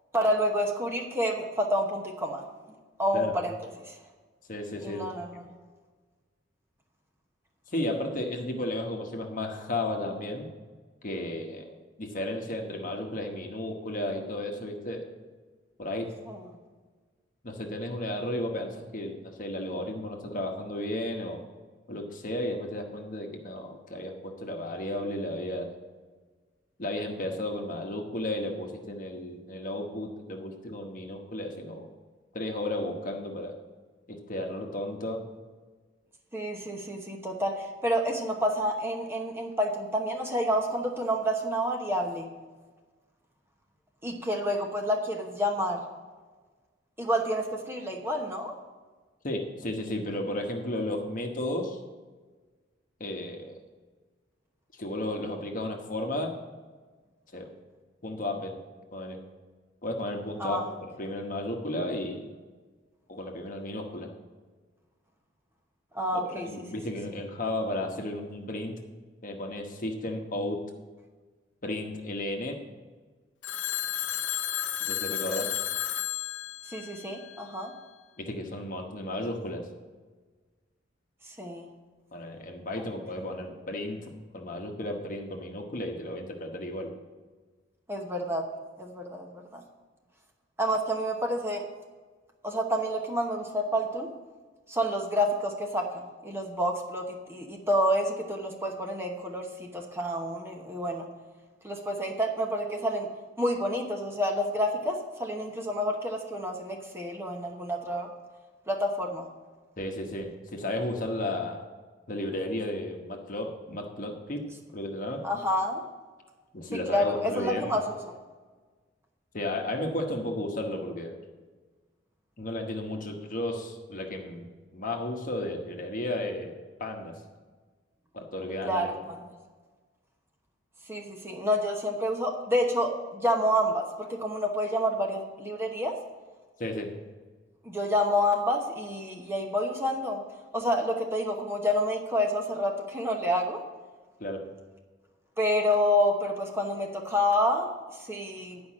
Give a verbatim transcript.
para luego descubrir que faltaba un punto y coma o claro. un paréntesis. Sí, sí, sí. No, no, no. Sí, aparte ese tipo de lenguaje como se llama más Java también, que diferencia entre mayúsculas y minúsculas y todo eso, ¿viste? Por ahí. Sí. No sé, tenés un error y vos pensás que, no sé, el algoritmo no está trabajando bien o, o lo que sea, y después te das cuenta de que no, que habías puesto la variable, la habías, la habías empezado con mayúscula y la pusiste en el, en el output, la pusiste con minúscula, así como tres horas buscando para este error tonto. Sí, sí, sí, sí, total. Pero eso no pasa en, en, en Python también, o sea, digamos, cuando tú nombras una variable y que luego pues la quieres llamar, igual tienes que escribirla igual, ¿no? Sí, sí, sí, sí, pero por ejemplo los métodos, eh, si vos los, los aplicas de una forma, o sea, punto append, ponele. Puedes poner punto ah. append con la primera mayúscula y, o con la primera minúscula. Ah, ok, sí, sí. Viste sí, que sí. en Java para hacer un print eh, pones system out print ln. ¿Te recordás? Sí, sí, sí, ajá. Viste que son un montón de mayúsculas. Sí. Bueno, en Python puedes poner print con mayúscula, print con minúscula y te lo va a interpretar igual. Es verdad, es verdad, es verdad. Además que a mí me parece, o sea, también lo que más me gusta de Python son los gráficos que sacan y los boxplot y, y, y todo eso, que tú los puedes poner en colorcitos cada uno y, y bueno, que los puedes editar. Me parece que salen muy bonitos, o sea, las gráficas salen incluso mejor que las que uno hace en Excel o en alguna otra plataforma. Sí, sí, sí. Si sabes usar la, la librería de Matplot, Matplotlib, creo que te la dan. Ajá. Si sí, claro, eso es lo que más uso. Sí, a, a mí me cuesta un poco usarlo porque no la entiendo mucho. Yo, la que más uso de librería es Pandas, para todo lo que claro, Pandas. Sí, sí, sí. No, yo siempre uso, de hecho, llamo ambas, porque como uno puede llamar varias librerías, sí, sí. yo llamo ambas y, y ahí voy usando. O sea, lo que te digo, como ya no me dedico a eso hace rato que no le hago. Claro. Pero, pero pues cuando me tocaba, sí,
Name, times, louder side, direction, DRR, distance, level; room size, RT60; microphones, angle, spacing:
voice 1, 0.1-2.4 3.0-3.6 3.9-4.0 4.8-5.3 16.3-16.4 36.3-42.3 44.0-45.8 47.0-48.5 60.4-60.7 65.9-66.6 76.7-77.7 81.3-81.7 82.8-82.9 87.9-88.5 88.8-89.6 90.6-91.6 92.4-94.1 94.7-101.0 101.6-103.1 103.4-108.1 108.7-109.2 115.2-115.8 116.7-118.1 128.6-129.2 130.9-135.9 137.6-140.2 140.5-143.6 145.4-148.6, equal, 15° right, 2 dB, 1.0 m, -29 dB
voice 2, 4.5-5.1 7.7-10.5 11.0-11.7 12.0-15.0 15.8-16.1 17.4-21.4 21.9-25.7 26.8-31.9 32.3-33.5 34.1-35.2 49.2-51.8 53.0-53.5 54.7-56.4 57.3-57.5 58.0-58.6 58.9-59.2 59.8-62.3 63.1-64.1 66.1-68.8 69.2-70.6 71.6-72.6 74.9-75.5 78.2-79.7 82.1-86.9 109.8-111.6 112.1-114.4 114.7-115.2 116.5-117.7 119.3-121.2 122.4-124.5 124.7-126.5 126.8-127.2 128.1-128.9 136.6-136.9 144.2-144.5, left 1 dB, 45° left, 3 dB, 1.1 m, -33 dB
Telephone, 73.4-77.7, left 12 dB, 65° left, 0.6 m, -32 dB
10.5 x 5.3 x 7.3 m, 1.4 s
head